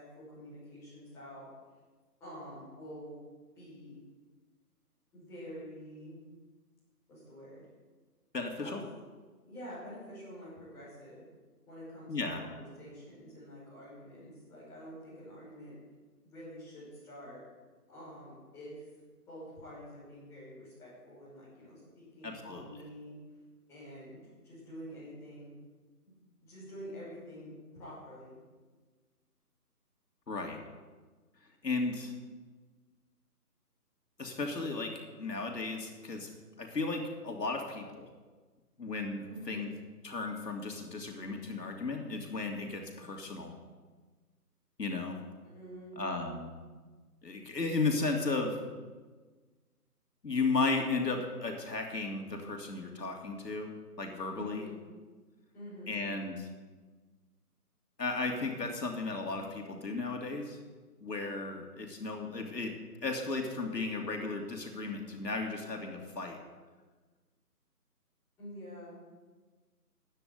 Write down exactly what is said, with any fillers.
respectful communication style um will be very, what's the word? Beneficial? Um, yeah, beneficial and like progressive when it comes to Yeah. conversations and like arguments. Like I don't think an argument really should start um if both parties are being very respectful and like, you know, speaking Absolutely. calmly and just doing anything just doing everything properly. Right. And especially, like, nowadays, because I feel like a lot of people, when things turn from just a disagreement to an argument, is when it gets personal, you know? Mm, Um, i in the sense of you might end up attacking the person you're talking to, like, verbally, mhm, mhm, and I I think that's something that a lot of people do nowadays, where it's no if it escalates from being a regular disagreement to now you're just having a fight. yeah.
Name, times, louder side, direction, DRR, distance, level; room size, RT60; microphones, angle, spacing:
voice 1, 0.0-1.5 2.2-3.2 3.5-4.0 5.1-6.2 7.1-7.7 8.6-8.8 9.4-11.2 11.7-15.7 16.2-17.4 17.9-18.9 19.3-23.2 23.7-25.5 26.1-26.2 26.4-28.4 39.3-39.6 45.4-46.4 54.3-54.8 55.5-56.0 68.4-69.0, equal, 5° left, -12 dB, 6.0 m, -47 dB
voice 2, 8.3-8.8 12.1-12.4 22.2-22.8 30.3-30.6 31.6-32.1 34.2-36.3 36.6-38.1 38.8-39.7 40.0-43.5 44.8-45.2 46.0-46.5 47.2-48.6 50.2-54.7 55.9-56.5 58.0-60.6 61.0-62.7 63.0-66.4, left 3 dB, 90° left, 2 dB, 3.2 m, -35 dB
12.0 x 9.9 x 9.3 m, 1.4 s
hypercardioid pair, 170°, 48 cm